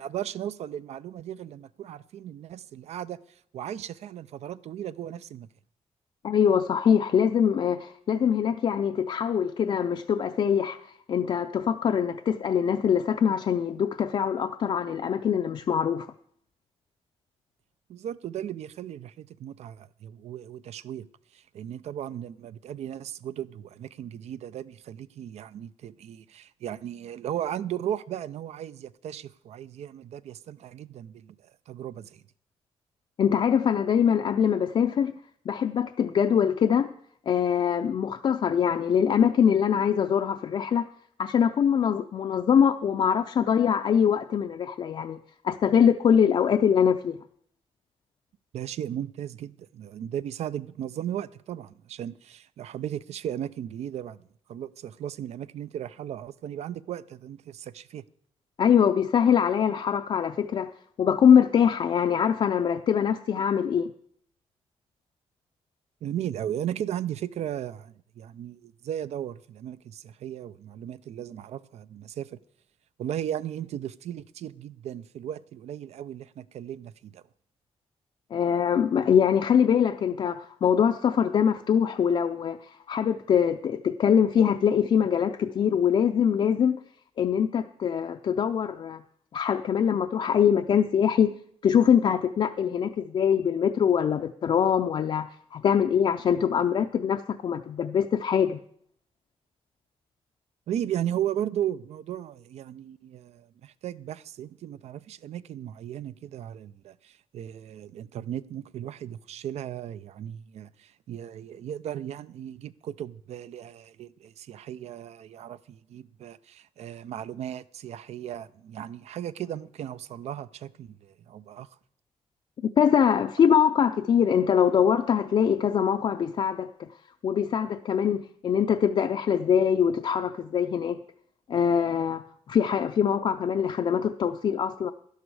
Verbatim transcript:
نقدرش نوصل للمعلومه دي غير لما نكون عارفين الناس اللي قاعده وعايشه فعلا فترات طويله جوه نفس المكان. ايوه صحيح، لازم آه، لازم هناك يعني تتحول كده، مش تبقى سايح. انت تفكر انك تسأل الناس اللي ساكنة عشان يدوك تفاعل اكتر عن الاماكن اللي مش معروفة. بالظبط، وده اللي بيخلي رحلتك متعه و- وتشويق، لان طبعا لما بتقابلي ناس جدد واماكن جديده ده بيخليكي يعني تبقي يعني اللي هو عنده الروح بقى ان هو عايز يكتشف وعايز يعمل، ده بيستمتع جدا بالتجربه زي دي. انت عارف انا دايما قبل ما بسافر بحب اكتب جدول كده آه، مختصر يعني للاماكن اللي انا عايزة ازورها في الرحلة، عشان اكون منظ- منظمة وما اعرفش اضيع اي وقت من الرحلة، يعني استغل كل الاوقات اللي انا فيها. ده شيء ممتاز جدا، ده بيساعدك بتنظمي وقتك طبعا، عشان لو حبيتي تكتشفي اماكن جديده بعد ما تخلص- تخلصي من الاماكن اللي انت رايحه لها اصلا يبقى عندك وقت ان انت تستكشفيها. ايوه، وبيسهل عليا الحركة على فكرة، وبكون مرتاحة يعني عارفة انا مرتبة نفسي هعمل ايه. جميل قوي، انا كده عندي فكره يعني ازاي ادور في الاماكن السياحيه والمعلومات اللي لازم اعرفها قبل ما اسافر. والله يعني انت ضفتي لي كتير جدا في الوقت القليل قوي اللي احنا اتكلمنا فيه ده. آم، يعني خلي بالك انت، موضوع السفر ده مفتوح، ولو حابب ت- ت- تتكلم فيه هتلاقي فيه مجالات كتير، ولازم لازم ان انت ت- تدور. ح- كمان لما تروح اي مكان سياحي تشوف انت هتتنقل هناك ازاي، بالمترو ولا بالترام ولا هتعمل ايه، عشان تبقى مرتب نفسك وما تتدبست في حاجة. طيب يعني هو برضو موضوع يعني آه، محتاج بحث. انت ما تعرفيش اماكن معينة كده على ال- آه، الانترنت ممكن الواحد يخش لها يعني آه، ي- ي- يقدر يعني يجيب كتب آه، ل- سياحية، يعرف يجيب آه، معلومات سياحية، يعني حاجة كده ممكن اوصل لها بشكل او بآخر. كذا، في مواقع كتير، انت لو دورت هتلاقي كذا موقع بيساعدك، وبيساعدك كمان ان انت تبدأ رحلة ازاي وتتحرك ازاي هناك. آه وفي ح- في مواقع كمان لخدمات التوصيل اصلا.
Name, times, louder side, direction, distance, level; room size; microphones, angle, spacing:
voice 1, 0.0-5.5 17.9-21.1 21.3-32.2 48.5-54.2 54.5-58.0 66.0-72.4 73.0-77.2 100.7-121.8, right 10 dB, 85° right, 0.4 m, -36 dB
voice 2, 6.2-10.8 11.1-16.1 33.2-35.1 35.5-36.9 37.3-40.9 41.2-45.2 45.4-47.2 58.6-60.7 61.0-63.9 78.3-86.8 87.2-89.0 89.3-91.3 91.6-98.6 122.6-126.9 127.2-131.0 131.5-132.2 132.5-134.9, left 8 dB, 50° left, 0.4 m, -23 dB
11.5 x 11.5 x 4.7 m
wide cardioid pair, 160°, 11 cm